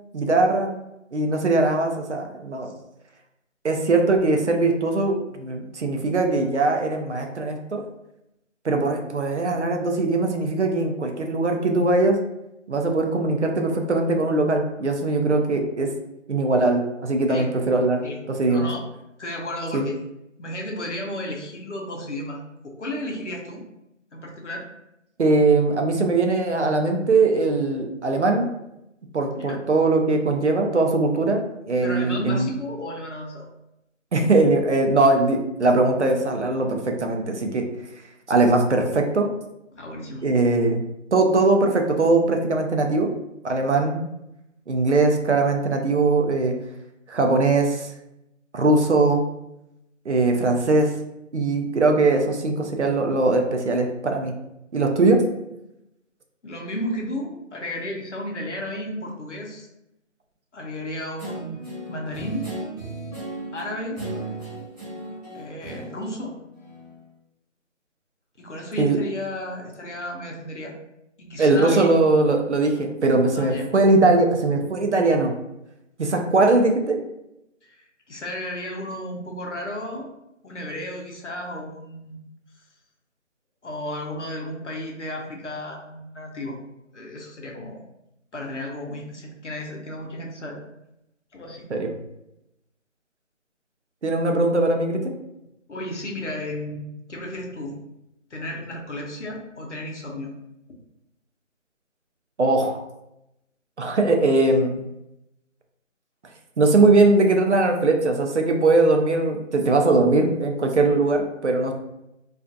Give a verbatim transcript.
guitarra y no sería nada más, o sea, no. Es cierto que ser virtuoso significa que ya eres maestro en esto, pero poder, poder hablar en dos idiomas significa que en cualquier lugar que tú vayas vas a poder comunicarte perfectamente con un local, y eso yo creo que es inigualable, así que también sí, prefiero hablar sí. dos No, idiomas. no, estoy de acuerdo Sí. porque, imagínate, podríamos elegir los dos idiomas. ¿Cu- ¿Cuáles elegirías tú en particular? Eh, a mí se me viene a la mente el alemán, por, por ¿Ya? todo lo que conlleva, toda su cultura. ¿Pero El, alemán el- básico o alemán avanzado? eh, no, di- la pregunta es hablarlo perfectamente, así que alemán perfecto. Ah, buenísimo. Eh, todo, todo perfecto, todo prácticamente nativo. Alemán, inglés claramente nativo, eh, japonés, ruso, eh, francés, y creo que esos cinco serían los los especiales para mí. ¿Y los tuyos? Los mismos que tú, agregaría quizá un italiano ahí, un portugués, agregaría un mandarín, árabe, eh, ruso, y con eso ya El, estaría, estaría, me defendería. Y el quizá ruso algo, lo, lo, lo dije, pero me- se ah, me ya. fue el italiano, se me fue el italiano. ¿Quizás cuál dijiste? Quizá agregaría alguno un poco raro, un hebreo quizás, o un, o alguno de algún país de África nativo. Eh, Eso sería como para tener algo muy especial, que, nadie, sa- que no mucha gente sabe. Algo así. ¿En serio? ¿Tienes una pregunta para mí, Cristian? Oye, sí, mira, em, ¿qué prefieres tú? ¿Tener narcolepsia o tener insomnio? Oh, em, no sé muy bien de qué trata la narcolepsia, o sea, sé que puedes dormir, te, te vas a dormir en cualquier lugar, pero no.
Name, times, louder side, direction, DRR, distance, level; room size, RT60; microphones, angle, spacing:
voice 1, 0.1-0.8 1.1-2.7 3.6-7.8 8.6-12.2 12.7-15.9 16.3-18.0 18.3-18.7 19.7-19.8 25.2-28.5 29.1-32.5 34.1-37.6 38.3-39.3 40.2-43.1 43.4-44.1 44.7-46.6 47.1-47.9 48.5-49.2 50.1-50.9 51.3-54.3 54.7-55.2 68.8-69.0 71.4-75.3 76.0-77.0 91.7-91.9 94.0-95.1 102.4-102.8 103.8-104.8 106.6-111.7, right 2 dB, 65° right, 3 dB, 0.5 m, -20 dB
voice 2, 18.5-18.8 19.2-20.0 20.4-23.7 24.1-24.6 29.3-29.6 31.8-33.5 39.7-40.3 56.4-59.7 60.5-62.5 63.5-64.0 65.3-66.4 68.4-70.8 71.2-71.9 73.4-73.6 77.6-80.1 80.4-82.2 83.6-86.6 86.9-87.8 88.3-90.6 91.3-91.7 95.7-97.8 98.3-100.4 100.7-100.8, left 1 dB, 65° left, 0 dB, 0.7 m, -33 dB
Guitar, 61.2-67.0, right 1 dB, 30° right, 0.8 m, -36 dB
2.4 x 2.2 x 2.5 m, 0.86 s
figure-of-eight pair, 180°, 39 cm